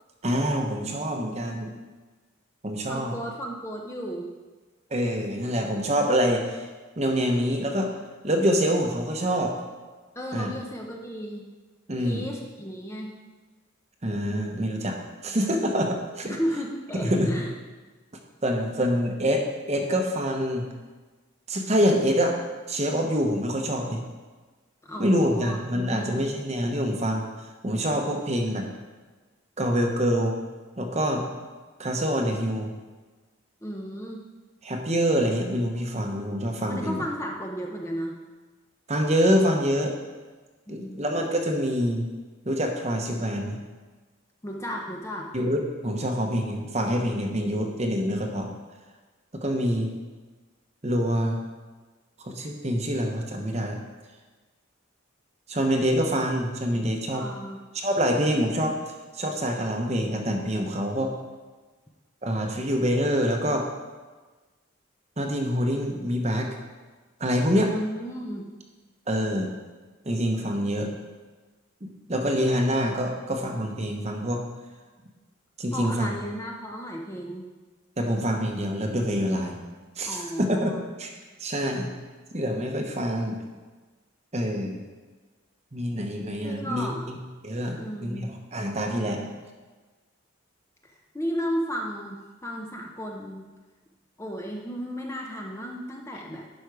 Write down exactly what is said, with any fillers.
อ่าผมชอบเหมือนกันผมชอบฟังโป๊ตฟังโป๊ตอยู่เออนั่นแหละผมชอบอะไรแนวแนวนี้แล้วก็เลิฟโยเซลของเขาก็ชอบเออ อ่า Love Yourself ก็ดี อืม Peace อย่างนี้ไง อ่าไม่รู้จักส่วนส่วนเอสเอสก็ฟังถ้าอย่างเอสอะเชฟออฟยูผมไม่ค่อยชอบเนี่ยอ๋ไม่รู้เหมือนกันอมันอาจจะไม่ใช่แนวที่ผมฟังผมชอบพวกเพลงแบบกาเวลเกิลแล้วก็ Castle on the Hill อืม Happier อะไรเงี้ยไม่รู้พี่ฟังผมชอบฟังเพลงอันนี้ก็ฟังสากลเยอะเหมือนกันนะฟังเยอะฟังเยอะแล้วมันก็จะมีรู้จัก Troye Sivan รู้จักรู้จักยูทผมชอบเขาเพลงนี้ฟังให้เพลงเดียวเพลงยูทเพลงหนึ่งไม่ค่อยพอแล้วก็มีรัวเขาชื่อเพลงชื่ออะไรวะจำไม่ได้ชอนเมนเดสก็ฟังชอนเมนเดสชอบฟังชอบหลายเพลงผมชอบชอบสายการร้องเพลงการแต่งเพลงของเขาพวกอ่า Treat You Better แล้วก็ Nothing Holding Me Back อะไรพวกเนี้ยอืมเออจริงๆฟังเยอะแล้วก็รีฮาน่าก็ก็ฟังบางเพลงฟังพวกจริงๆฟังเพราะนะเรียนหน้าเพราะต้องหลายเพลงแต่ผมฟังเพลงเดียว Love the Way You Lie อ๋อใช่ที่เหลือไม่ค่อยฟังเออมีไหนอีกไหมอ่ะมีนี่ก็อีกเยอะอืมนึกไม่ออกอ่านตามพี่แหละนี่เริ่มฟังฟังสากลโอ้ยไม่น่าทันตั้งตั้งแต่แบบ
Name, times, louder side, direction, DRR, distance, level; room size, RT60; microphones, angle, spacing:
voice 1, 0.2-1.7 2.6-3.2 4.9-6.7 7.0-7.9 8.2-9.5 10.3-10.5 11.9-12.2 14.0-15.0 15.2-16.4 17.0-17.3 18.4-20.7 21.5-22.4 22.7-24.0 25.0-27.3 27.6-28.6 29.6-30.3 30.8-31.3 31.8-32.7 34.6-37.0 38.9-40.0 40.7-42.1 42.4-43.6 45.3-48.5 49.4-49.9 50.8-51.4 52.2-53.8 55.5-57.2 57.8-58.8 59.1-61.1 62.2-63.7 65.2-66.5 67.2-67.7 69.1-69.5 70.0-70.9 71.8-74.4 75.6-76.1 78.0-79.6 80.0-80.7 81.0-81.1 81.4-81.9 82.3-83.4 84.3-84.8 85.7-87.2 87.4-89.2, equal, 30° right, 2 dB, 0.9 m, -26 dB
voice 2, 2.9-4.3 10.1-11.5 12.0-13.1 15.2-15.4 16.2-17.5 24.8-25.6 25.9-26.2 33.6-34.2 36.7-38.1 40.7-41.0 44.4-45.3 57.1-57.6 67.7-68.5 75.7-77.5 80.1-80.8 86.4-87.1 87.8-88.3 90.8-93.5 94.2-96.4, equal, 15° left, 0 dB, 0.7 m, -34 dB
11.5 x 5.3 x 4.8 m, 1.3 s
head